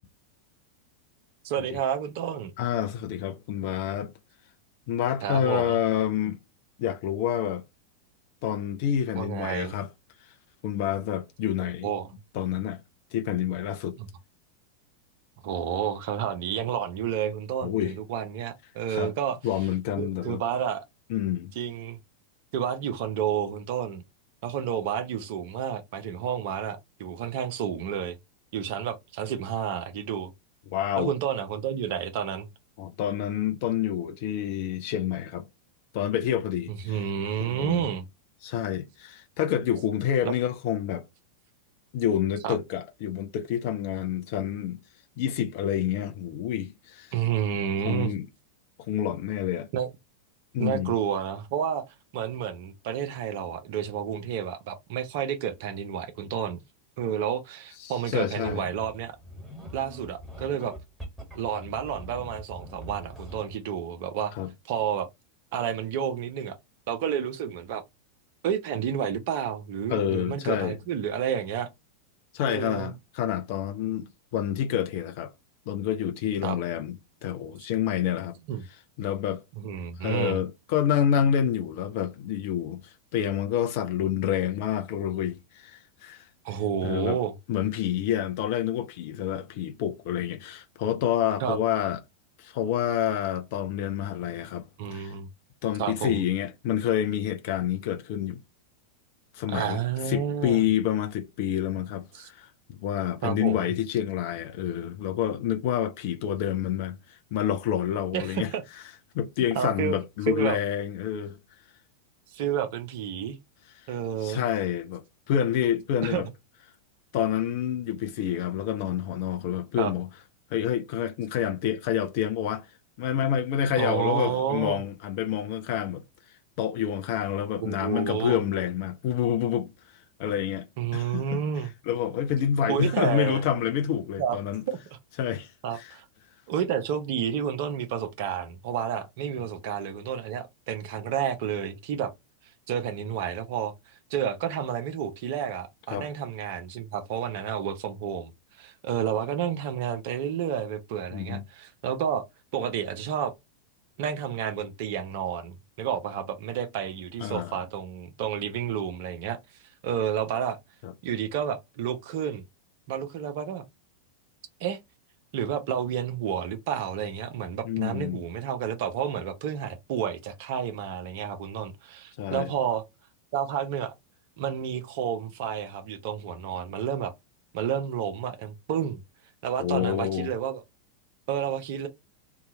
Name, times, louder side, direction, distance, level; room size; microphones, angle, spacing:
voice 1, 1.4-2.5 5.2-5.8 9.1-9.8 11.6-12.1 14.0-14.1 15.4-19.4 20.0-20.8 21.6-22.0 22.5-24.0 24.4-28.2 28.5-30.3 31.0-32.5 36.7-38.0 40.2-40.3 42.4-42.6 47.1-48.1 49.7-49.9 50.6-51.8 52.1-56.6 57.0-59.2 59.7-60.7 61.3-64.3 64.7-65.1 65.5-66.6 66.9-67.8 68.4-71.7 72.4-72.9 76.4-76.6 78.5-78.6 79.6-80.4 86.4-87.3 91.4-91.6 94.8-95.3 95.8-96.2 99.5-100.6 102.1-102.3 103.2-103.7 108.1-108.6 109.5-110.0 110.3-110.6 112.3-113.4 113.9-114.4 116.0-116.2 119.8-119.9 123.8-124.8 127.6-128.4 130.8-131.7 132.7-133.4 134.2-134.4 134.7-134.8 135.6-136.0 136.5-142.1 142.7-143.7 144.1-148.3 148.6-152.2 152.5-153.3 154.0-159.4 159.8-160.6 161.0-162.4 162.9-163.6 164.6-164.8 165.3-172.8 173.3-173.9 174.4-177.1 177.5-179.0 179.4-180.6 181.3-181.9, right 9 dB, 50° right, 0.6 m, -30 dB
voice 2, 2.6-4.1 4.9-6.4 6.8-7.6 8.4-9.9 10.6-11.9 12.3-12.8 13.1-14.0 17.6-17.9 18.9-19.1 19.4-20.4 21.1-21.5 30.7-31.1 32.8-35.5 35.9-37.0 37.4-37.9 38.4-41.0 41.9-44.8 45.2-47.1 47.8-48.3 48.8-49.7 50.5-50.9 57.8-58.6 64.4-64.5 69.9-70.8 72.3-75.3 75.7-77.0 77.2-78.4 79.0-79.4 80.0-86.2 86.8-87.2 87.5-92.0 92.4-94.7 94.9-95.1 95.6-98.4 99.3-99.8 100.1-108.5 109.1-111.4 114.2-116.3 117.1-120.1 120.5-122.7 123.0-126.0 126.6-129.7 130.2-130.7 130.9-131.4 131.9-134.6 135.2-135.9 145.9-146.1 151.1-151.4 157.2-157.6 160.8-160.9 167.6-168.2 172.2-172.5 179.6-180.3, left 10 dB, 50° left, 0.5 m, -28 dB
sound 1, 58.4-63.6, equal, 5° right, 1.6 m, -43 dB
2.8 x 2.3 x 2.8 m
figure-of-eight pair, 90°, 0 cm